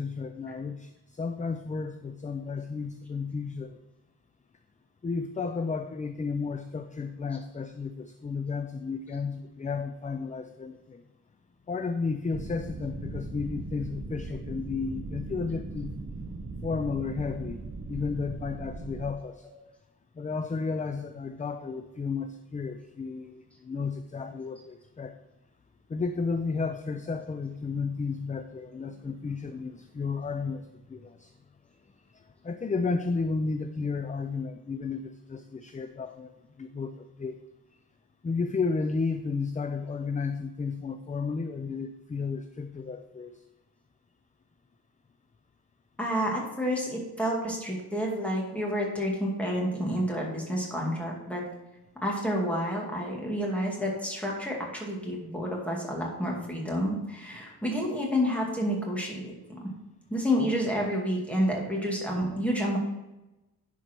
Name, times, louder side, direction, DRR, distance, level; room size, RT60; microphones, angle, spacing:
voice 1, 0.0-3.8 5.0-11.0 11.7-15.9 16.6-17.6 17.9-19.4 20.2-25.2 25.9-31.3 32.4-36.3 36.6-37.4 38.2-43.4 62.2-62.4, left 4 dB, 20° left, 8 dB, 0.4 m, -33 dB
sound 1, 12.3-19.1, right 3 dB, 25° right, 0.6 m, -38 dB
voice 2, 46.0-51.4 52.0-59.6 60.1-62.8, equal, 5° left, -2 dB, 2.1 m, -29 dB
11.0 x 4.6 x 4.4 m, 0.99 s
wide cardioid pair, 145°, 35 cm